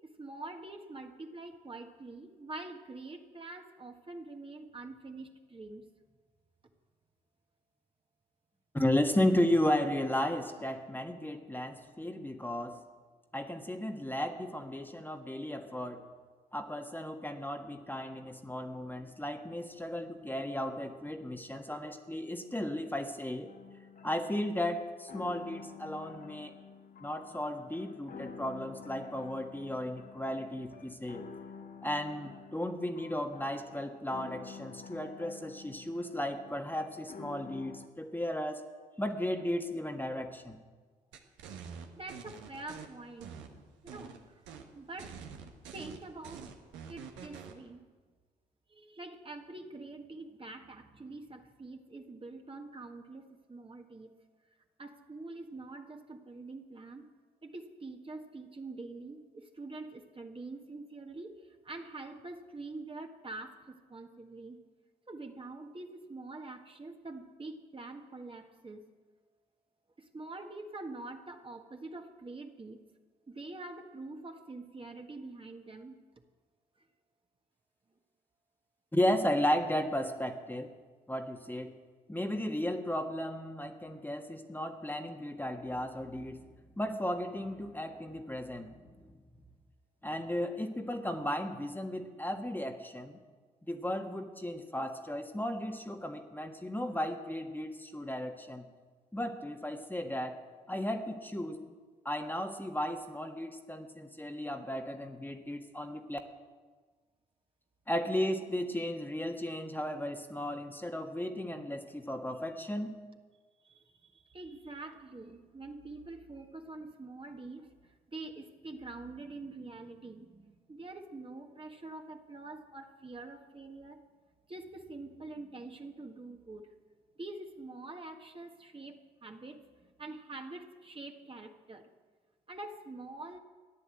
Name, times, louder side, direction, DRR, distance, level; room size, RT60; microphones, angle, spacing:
voice 1, 0.0-5.9 42.0-43.3 43.8-44.4 44.7-45.2 45.7-46.5 46.9-47.8 48.7-54.1 54.8-57.0 57.4-64.6 65.1-68.9 70.0-72.8 73.3-75.9 87.6-87.7 113.6-124.0 124.5-126.7 127.2-131.9 132.5-133.4, right 2 dB, 30° right, 3 dB, 1.6 m, -45 dB
voice 2, 8.7-12.8 13.3-16.0 16.5-23.5 24.0-26.6 27.0-31.2 31.8-38.6 39.0-40.6 78.9-80.7 81.1-81.7 82.1-86.4 86.8-88.9 90.0-93.2 93.7-98.6 99.1-100.4 100.7-101.6 102.0-106.2 107.9-112.9, left 1 dB, 10° left, 4 dB, 1.5 m, -34 dB
sound 1, 23.5-37.9, left 5 dB, 50° left, 1.2 m, -50 dB
sound 2, 41.1-42.9 43.2-44.2 44.5-44.7 45.0-47.6, right 6 dB, 80° right, 1.4 m, -46 dB
14.0 x 10.0 x 7.7 m, 1.4 s
hypercardioid pair, 45°, 19 cm